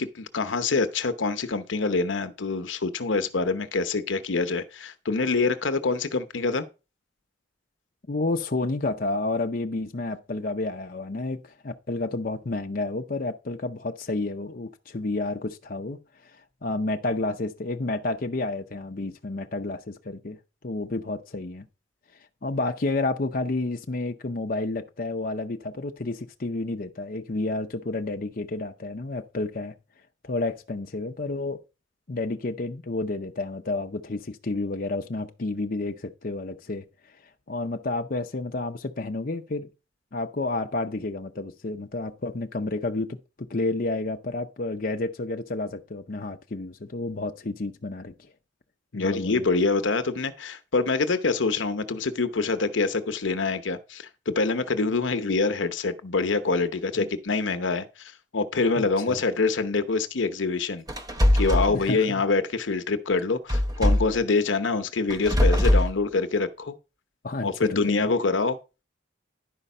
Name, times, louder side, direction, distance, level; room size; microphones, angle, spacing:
voice 1, 0.0-6.6 48.9-60.8 61.4-66.8 67.4-68.6, left 3 dB, 75° left, 0.9 m, -25 dB
voice 2, 8.1-16.0 16.2-20.4 20.6-21.7 22.4-29.7 30.2-31.6 32.1-39.7 40.1-48.3 48.9-49.5 57.0-57.1 58.8-59.2 61.7-62.2 67.2-68.1, left 2 dB, 50° left, 0.7 m, -30 dB
sound 1, 60.9-61.7 63.5-64.2 65.1-65.9, left 1 dB, 20° right, 0.9 m, -21 dB
11.0 x 5.0 x 5.5 m
head